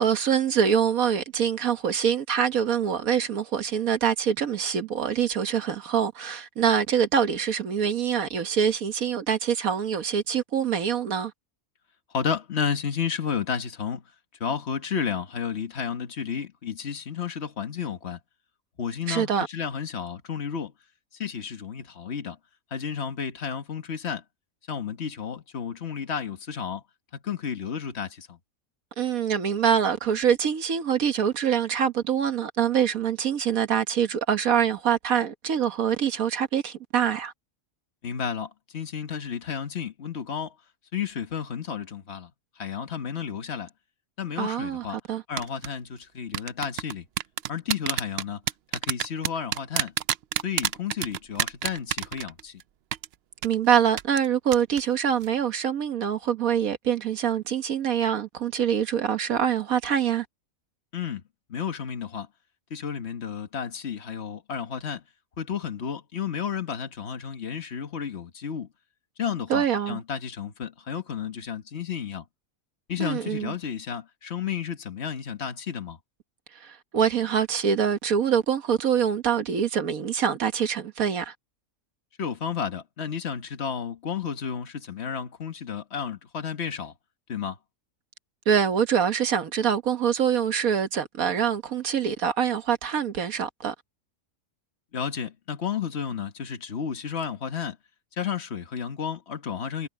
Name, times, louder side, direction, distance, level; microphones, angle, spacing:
voice 1, 0.0-11.3 19.1-19.5 29.0-37.3 44.4-45.2 53.4-60.2 69.5-70.0 73.0-73.5 76.5-81.3 88.5-93.7, right 8 dB, 80° right, 1.7 m, -25 dB
voice 2, 12.1-14.0 14.4-18.2 18.8-20.7 21.1-22.4 22.7-24.2 24.7-26.8 27.2-28.4 38.0-40.5 40.9-42.3 42.6-43.7 44.2-45.0 45.3-47.0 47.5-48.4 48.7-49.9 50.4-52.6 60.9-61.2 61.5-62.3 62.7-65.0 65.4-68.7 69.2-72.2 72.9-76.0 82.2-86.9 87.3-87.6 94.9-97.8 98.2-99.9, left 7 dB, 50° left, 1.7 m, -32 dB
En Drink Tapping, 45.4-45.7 46.3-52.6 52.9-53.1 53.4-53.5 54.0-54.3 54.5-54.8 55.1-55.3, right 11 dB, 60° right, 0.7 m, -27 dB
omnidirectional pair, 1.5 m